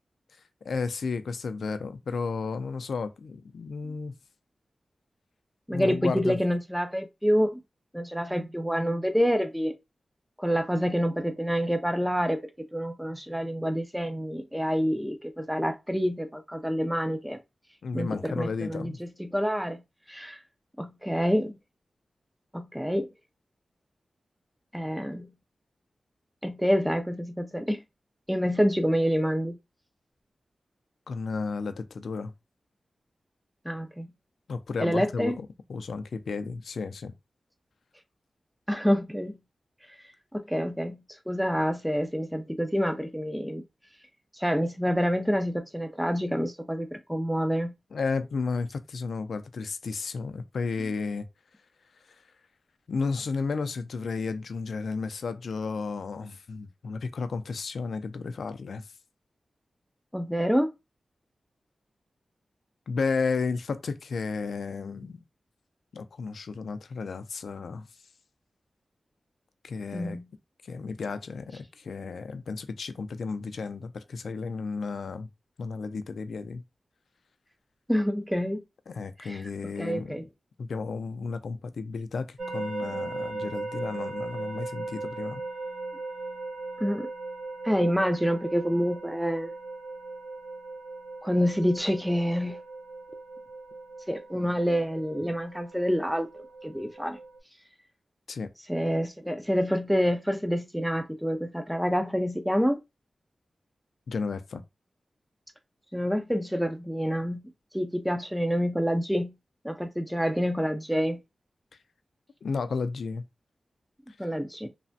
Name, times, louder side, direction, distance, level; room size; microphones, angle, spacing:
voice 1, 0.6-4.1 5.7-6.4 17.8-19.0 31.1-32.3 34.5-37.1 47.9-51.3 52.9-58.9 62.9-65.2 65.9-67.9 69.6-70.2 70.6-75.3 75.6-76.6 78.9-80.3 80.6-85.4 98.3-98.5 104.1-104.6 112.4-113.2, left 4 dB, 85° left, 0.3 m, -33 dB
voice 2, 5.7-7.6 7.9-9.8 10.4-17.4 17.9-19.8 20.1-20.4 20.8-21.5 22.5-23.1 24.7-25.3 26.4-27.8 28.3-29.6 33.7-34.1 34.8-35.4 38.7-39.4 39.9-40.0 40.3-43.6 44.3-47.7 60.1-60.7 69.9-70.3 77.9-78.6 79.2-79.5 79.8-80.2 82.8-82.9 86.8-87.1 87.6-89.5 91.2-92.6 94.1-97.2 98.7-102.8 105.9-107.4 107.7-109.3 109.6-111.2 114.2-114.7, equal, ahead, 0.3 m, -27 dB
sound 1, 82.4-97.4, right 3 dB, 70° right, 0.9 m, -38 dB
3.2 x 2.0 x 2.6 m
wide cardioid pair, 90°, 0 cm